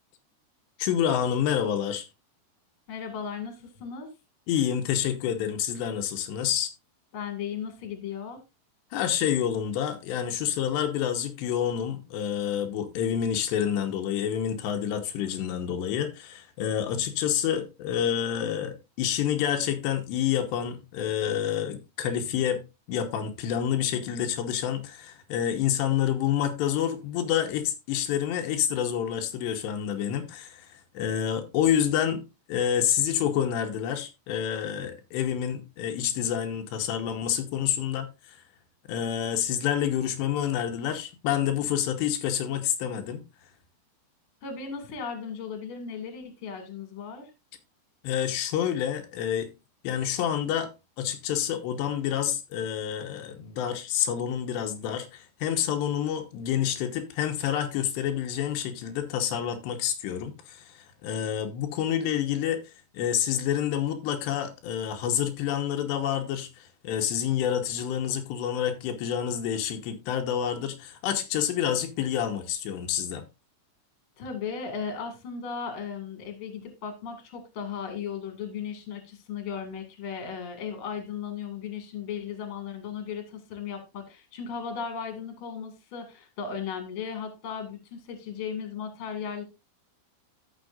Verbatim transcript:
Kübra Hanım merhabalar. Merhabalar, nasılsınız? İyiyim, teşekkür ederim. Sizler nasılsınız? Ben de iyiyim. Nasıl gidiyor? Her şey yolunda. Yani şu sıralar birazcık yoğunum. Ee, bu evimin işlerinden dolayı, evimin tadilat sürecinden dolayı. Ee, açıkçası e, işini gerçekten iyi yapan, e, kalifiye yapan, planlı bir şekilde çalışan e, insanları bulmak da zor. Bu da eks- işlerimi ekstra zorlaştırıyor şu anda benim. Ee, o yüzden e, sizi çok önerdiler. Ee, evimin e, iç dizaynının tasarlanması konusunda. Ee, sizlerle görüşmemi önerdiler. Ben de bu fırsatı hiç kaçırmak istemedim. Tabii nasıl yardımcı olabilirim? Nelere ihtiyacınız var? Ee, şöyle e, yani şu anda açıkçası odam biraz e, dar, salonum biraz dar. Hem salonumu genişletip hem ferah gösterebileceğim şekilde tasarlatmak istiyorum. Ee, bu konuyla ilgili e, sizlerin de mutlaka e, hazır planları da vardır. E, sizin yaratıcılığınızı kullanarak yapacağınız değişiklikler de vardır. Açıkçası birazcık bilgi almak istiyorum sizden. Tabii e, aslında e, eve gidip bakmak çok daha iyi olurdu. Güneşin açısını görmek ve e, ev aydınlanıyor mu? Güneşin belli zamanlarında ona göre tasarım yapmak. Çünkü hava dar ve aydınlık olması da önemli. Hatta bütün seçeceğimiz materyal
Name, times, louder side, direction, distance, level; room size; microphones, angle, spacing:
voice 1, 0.8-2.1 4.5-6.7 8.9-22.6 22.9-32.2 32.5-38.4 38.9-43.2 48.0-49.5 49.8-50.7 51.0-62.6 62.9-73.2, left 9 dB, 85° left, 3.1 m, -28 dB
voice 2, 2.9-4.1 7.1-8.4 44.4-47.3 74.2-89.4, left 6 dB, 40° left, 2.2 m, -36 dB
14.0 x 6.4 x 2.5 m
omnidirectional pair, 4.9 m